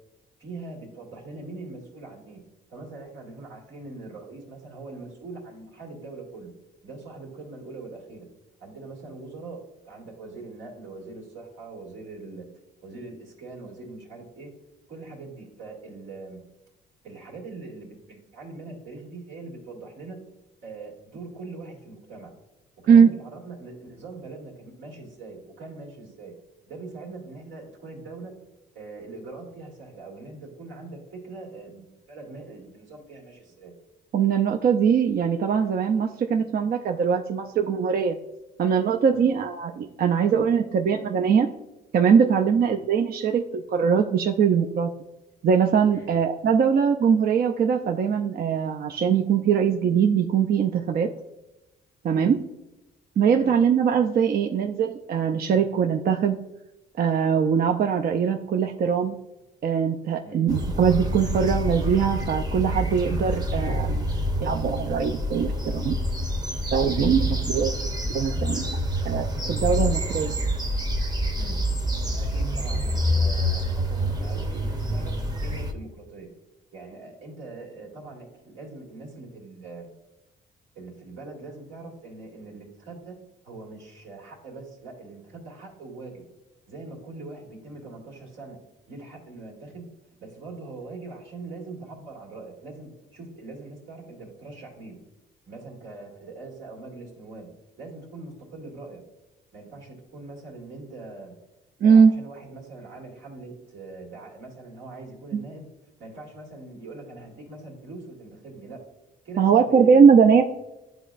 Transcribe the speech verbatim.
فيها بتوضح لنا مين المسؤول عن ايه. فمثلا احنا بنكون عارفين ان الرئيس مثلا هو المسؤول عن حال الدوله كله، ده صاحب الكلمه الاولى والاخيره. عندنا مثلا وزراء، عندك وزير النقل، وزير الصحه، وزير ال... وزير الاسكان، وزير مش عارف ايه، كل الحاجات دي. فال الحاجات اللي اللي بت- بنتعلم منها التاريخ دي هي اللي بتوضح لنا آه، دور كل واحد في المجتمع، وكمان امم. بتعرفنا ان نظام بلدنا كان ماشي ازاي وكان ماشي ازاي. ده بيساعدنا في ان احنا تكون الدوله آه، الاجراءات فيها سهله، او ان انت تكون عندك فكره آه، بلد ما النظام فيها ماشي ازاي. ومن النقطة دي يعني طبعا زمان مصر كانت مملكة، دلوقتي مصر جمهورية. فمن النقطة دي مم. أنا أنا عايزة أقول إن التربية المدنية كمان بتعلمنا إزاي نشارك في القرارات بشكل ديمقراطي. زي مثلا مم. آه، إحنا دولة جمهورية وكده، فدايما آه، عشان يكون في رئيس جديد بيكون في انتخابات. تمام. فهي مم. بتعلمنا بقى إزاي إيه ننزل آه، نشارك وننتخب آه، ونعبر عن رأينا بكل احترام. آه، انت- مم. الانتخابات بتكون حرة ونزيهة، فكل حد يقدر آه، يعبر عن رأيه بكل احترام. فدي من المسؤوليات اللي ممكن آه، في الدولة المصرية. مم. اكيد طبعا، آه، نقطه مهمه قوي فعلا كلمه الديمقراطيه. يعني آه، انت آه، طبعا لازم الناس اللي في ال- اللي في البلد لازم تعرف ان ان الانتخاب ده هو مش حق بس، لا، الانتخاب ده حق وواجب. زي ما كل واحد بيتم تمنتاشر سنه ليه الحق انه ينتخب، بس برضه هو واجب عشان لازم تعبر عن رايك، لازم تشوف، لازم الناس تعرف انت بترشح مين، مثلا كرئاسه او مجلس نواب. لازم تكون مستقل برايك، ما ينفعش تكون مثلا ان انت آه، عشان امم. واحد مثلا عامل حمله آه، دعاء مثلا ان هو عايز يكون النائب، ما ينفعش مثلا يقول لك انا هديك مثلا فلوس وتنتخبني، لا، كده فهو انت ب... التربية المدنية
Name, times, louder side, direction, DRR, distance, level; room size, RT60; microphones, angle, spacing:
voice 1, 0.4-2.4 2.7-6.5 6.8-8.3 8.6-12.5 12.8-14.5 14.9-16.4 17.0-20.2 20.6-22.3 22.8-26.3 26.7-28.3 28.7-33.7 39.1-39.3 42.4-42.6 45.9-46.1 52.1-52.2 53.3-53.5 60.2-60.4 67.2-67.4 71.4-71.6 72.2-76.3 76.7-79.9 80.8-83.2 83.4-86.3 86.7-88.6 88.9-89.9 90.2-95.0 95.5-97.5 97.8-99.0 99.5-101.3 101.8-105.7 106.0-108.8 109.2-110.4, right 3 dB, 80° right, -1 dB, 2.1 m, -42 dB
voice 2, 34.1-38.2 38.6-41.5 41.9-44.9 45.4-51.1 52.0-52.4 53.2-56.4 57.0-59.2 59.6-64.1 64.4-66.0 66.7-67.7 68.1-70.4 101.8-102.1 105.3-105.4 109.4-110.4, right 6 dB, 50° right, 4 dB, 0.5 m, -21 dB
sound 1, 60.5-75.7, equal, 20° right, 0.9 m, -27 dB
10.5 x 4.0 x 2.5 m, 0.97 s
cardioid pair, 90°, 20 cm